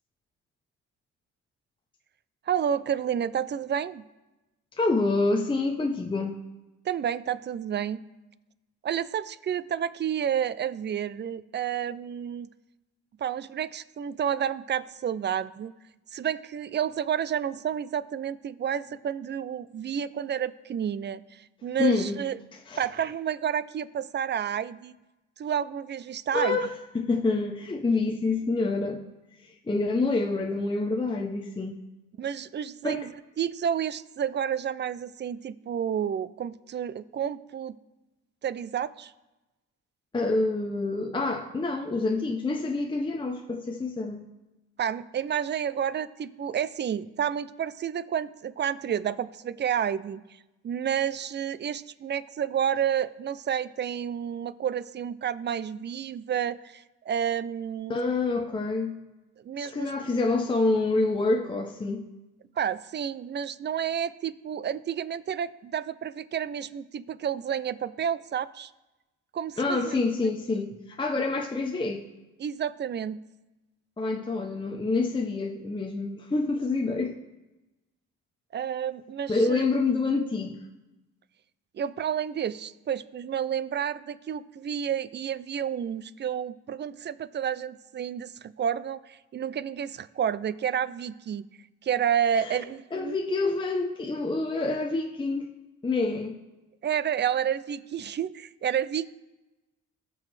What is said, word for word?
Alô, Carolina, está tudo bem? Alô, sim, contigo. Também está tudo bem. Olha, sabes que estava aqui a, a ver hum, pá, uns bonecos que me estão a dar um bocado de saudade, se bem que eles agora já não são exatamente iguais a quando eu via quando era pequenina, mas Hum. eh, pá, estava-me agora aqui a passar a Heidi. Tu alguma vez viste a Heidi? Vi, sim, senhora. Ainda me lembro, ainda me lembro da Heidi, sim. Mas os desenhos Porque, antigos ou estes agora já mais assim, tipo, computu- computarizados? ah, ah, não, os antigos, nem sabia que havia novos, para ser sincera. Pá, a imagem agora, tipo, é assim, está muito parecida com a, ante- com a anterior, dá para perceber que é a Heidi, mas eh, estes bonecos agora, não sei, têm uma cor assim um bocado mais viva, ahm, Ah, ok. Se mesmo, os- calhar fizeram só um rework ou assim. pá, sim, mas não é tipo, antigamente era, dava para ver que era mesmo tipo aquele desenho a papel, sabes? Como se Ah, fazia sim, sim, desenhos. sim. Ah, agora é mais três D. Exatamente. Ah, então, olha, não- nem sabia mesmo. Não fazia ideia. Ah, Mas mas lembro-me do antigo. eu, para além destes, depois pus-me a lembrar daquilo que via, e havia uns que eu pergunto sempre a toda a gente se ainda se recordam e nunca ninguém se recorda, que era a Vicky, que era a, a A Riquinha. Viking, o Vanqui- o- a Viking, né? Era, ela era Vicky, era Vicky,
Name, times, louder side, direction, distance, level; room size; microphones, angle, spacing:
voice 1, 2.5-4.0 6.8-8.0 8.8-12.5 13.2-15.7 16.1-22.4 22.8-24.9 25.4-26.6 32.2-33.1 33.4-37.8 38.4-39.1 44.8-50.2 50.6-58.0 59.4-59.9 62.6-68.7 69.3-70.0 72.4-73.2 78.5-79.6 81.7-91.5 91.8-93.2 96.8-99.1, right 9 dB, 35° right, 0.4 m, -30 dB
voice 2, 4.8-6.4 21.8-22.2 22.7-22.8 26.3-29.0 29.4-31.8 32.8-33.1 40.1-44.2 57.9-59.0 59.6-62.1 69.6-72.1 74.0-77.2 79.3-80.6 92.4-92.6 92.9-95.5 95.8-96.4, left 3 dB, 15° left, 0.7 m, -27 dB
18.0 x 6.1 x 3.3 m
cardioid pair, 90°, 30 cm